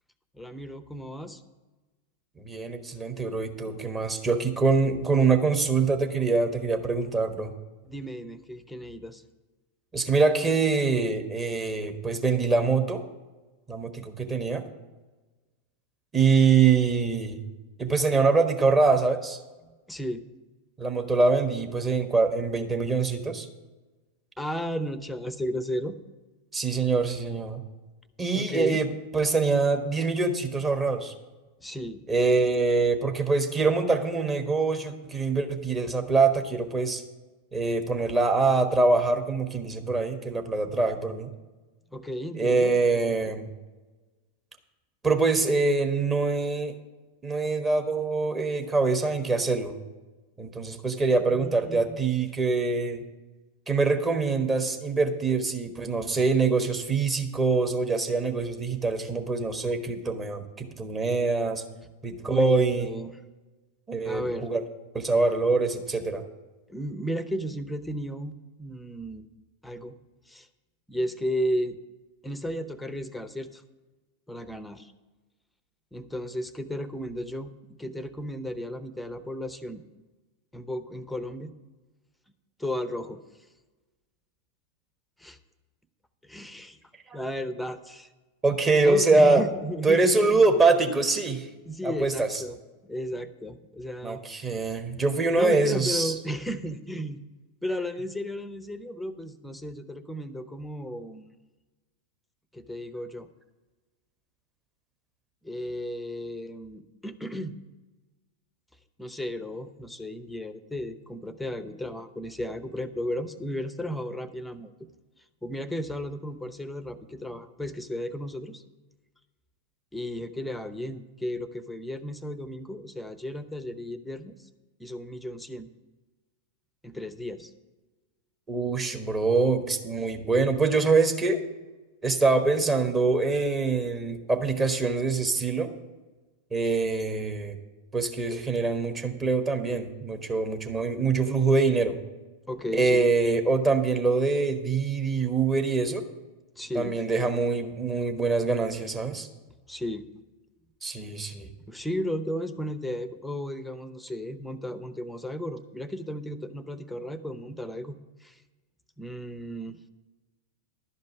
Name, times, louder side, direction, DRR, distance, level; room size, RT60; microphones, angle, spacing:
voice 1, 0.3-1.4 7.8-9.2 19.6-20.2 24.4-25.9 28.3-28.8 31.6-32.0 41.9-43.1 51.3-52.0 62.3-63.2 64.0-64.5 66.7-69.3 69.6-70.0 70.3-70.5 70.9-71.8 72.2-73.6 74.3-74.9 75.9-77.5 77.8-79.8 80.5-81.5 82.6-83.2 85.2-85.4 86.2-86.8 87.1-88.1 88.8-90.4 91.6-94.2 95.4-97.2 97.6-101.3 102.5-103.3 105.4-107.6 109.0-114.7 115.4-118.6 119.9-124.3 124.8-125.7 126.8-127.5 142.5-143.1 146.6-147.0 149.7-150.1 151.7-158.4 159.0-159.8, equal, 5° left, 13 dB, 0.7 m, -34 dB
voice 2, 2.4-7.5 9.9-13.0 13.7-14.6 16.1-17.4 17.8-19.4 20.8-23.5 26.5-27.6 28.2-31.1 32.1-37.0 37.5-41.3 42.4-43.5 45.0-46.7 47.2-49.8 50.4-53.0 53.7-61.6 62.0-62.9 63.9-64.6 64.9-66.2 87.1-87.2 88.4-89.4 89.8-91.5 91.8-92.3 94.0-96.1 128.5-131.4 132.0-135.7 136.5-137.6 137.9-142.0 142.7-146.0 146.7-149.3 150.8-151.5, right 4 dB, 20° right, 5 dB, 1.2 m, -24 dB
12.0 x 5.4 x 8.2 m, 1.2 s
figure-of-eight pair, 90°, 0 cm